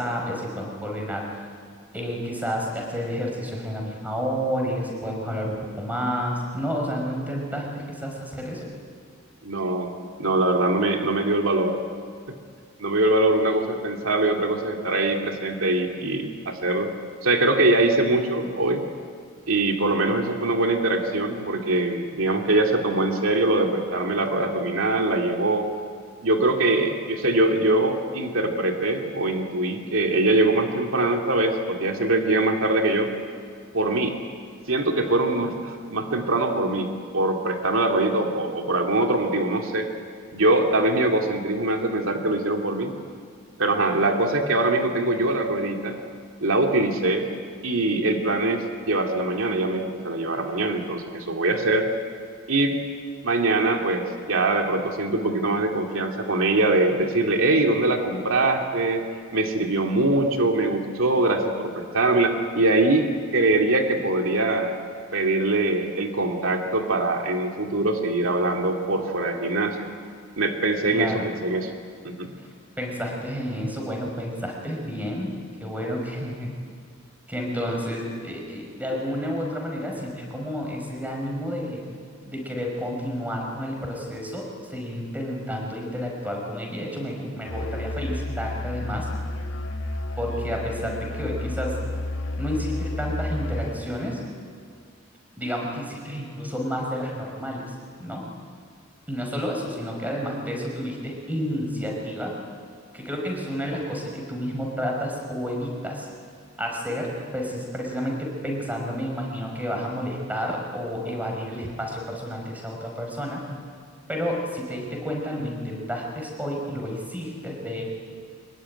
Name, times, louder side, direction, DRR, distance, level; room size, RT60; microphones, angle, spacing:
voice 1, 0.0-1.4 1.9-8.7 70.9-71.3 72.8-75.3 75.6-76.5 77.3-81.8 82.3-89.1 90.2-91.8 92.4-94.2 95.4-98.2 99.1-102.4 102.9-106.1 106.6-113.4 114.1-117.8, equal, 10° right, 0 dB, 5.3 m, -30 dB
voice 2, 9.4-9.9 10.2-11.7 12.8-16.9 17.2-18.8 19.5-25.7 26.2-33.1 33.7-34.1 34.7-36.9 37.1-39.9 40.3-42.9 43.6-46.0 46.4-47.2 47.6-51.9 52.5-52.7 53.2-59.0 59.3-64.8 65.1-69.9 70.4-71.7 72.0-72.3, right 2 dB, 80° right, 2 dB, 2.3 m, -23 dB
Musical instrument, 87.5-93.8, left 1 dB, 70° left, 2.4 m, -31 dB
24.0 x 21.5 x 9.9 m, 2.1 s
head